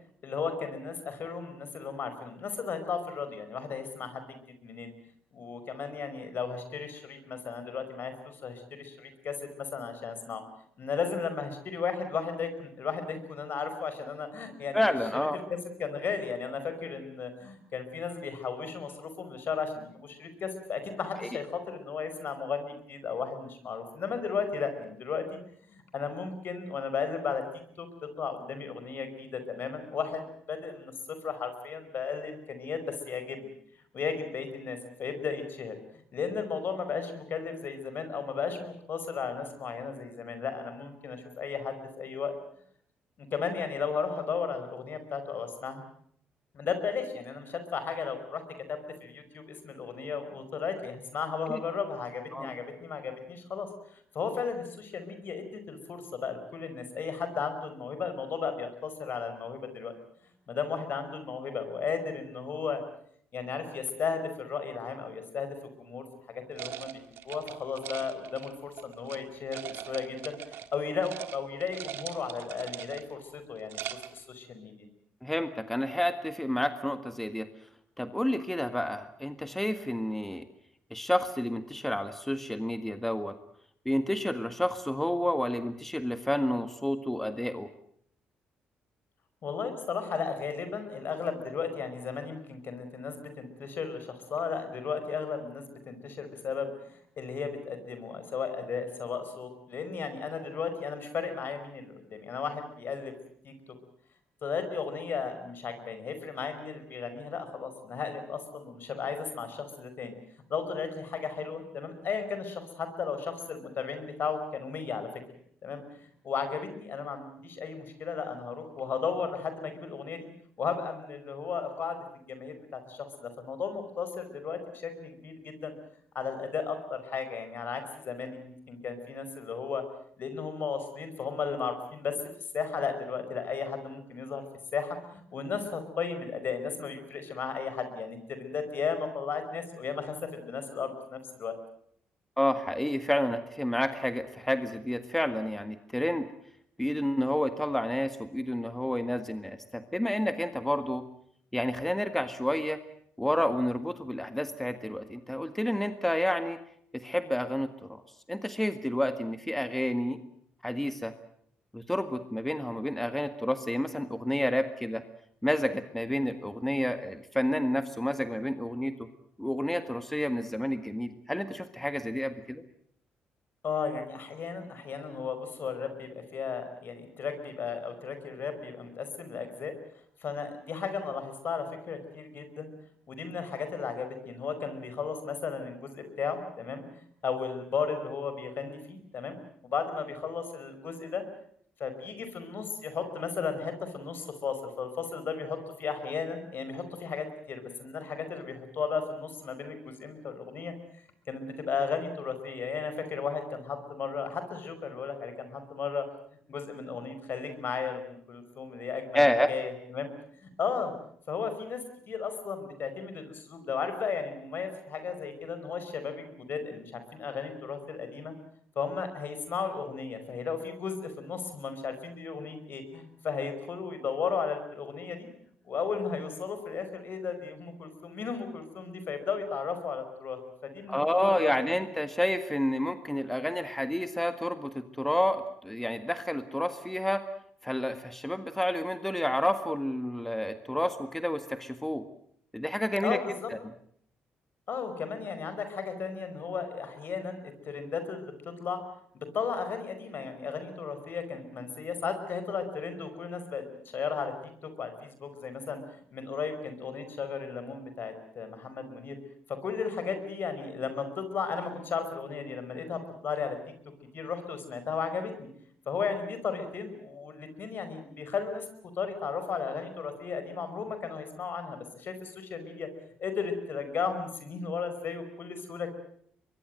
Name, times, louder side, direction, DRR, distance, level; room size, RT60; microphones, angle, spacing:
voice 1, 0.2-4.9 5.3-10.4 10.8-14.9 15.3-25.4 25.7-27.4 27.8-33.5 33.9-35.7 36.1-42.4 43.2-45.8 46.5-48.4 48.7-59.9 60.5-62.8 63.3-66.9 67.2-74.9 89.4-103.1 103.4-103.5 104.4-110.1 110.5-115.1 115.6-120.3 120.6-125.7 126.1-129.8 130.2-132.2 132.5-134.4 134.7-141.6 173.6-179.7 180.2-182.7 183.1-189.4 189.6-191.2 191.8-200.7 201.3-206.1 206.5-209.2 209.5-210.1 210.4-210.9 211.3-218.3 218.7-225.3 225.6-231.8 243.0-243.5 244.7-248.8 249.1-254.3 254.6-255.8 256.1-259.2 259.5-263.6 264.1-265.5 265.9-268.7 268.9-272.9 273.2-275.9, left 6 dB, 55° left, 10 dB, 5.1 m, -35 dB
voice 2, 14.7-15.4 51.5-51.6 52.3-52.5 75.2-77.5 78.0-80.4 80.9-83.3 83.8-87.7 142.4-146.3 146.8-151.0 151.5-152.8 153.2-156.6 156.9-158.0 158.3-160.2 160.6-161.1 161.7-165.0 165.4-169.1 169.4-172.6 209.1-209.5 230.9-237.2 237.6-242.0 242.5-243.2 243.5-243.6, left 1 dB, 5° left, 9 dB, 1.7 m, -30 dB
sound 1, 66.6-69.2 69.5-70.8 71.0-71.4 71.6-73.2 73.6-74.2, right 10 dB, 75° right, 1.6 m, -40 dB
24.0 x 22.5 x 7.8 m, 0.65 s
cardioid pair, 80°, 4 cm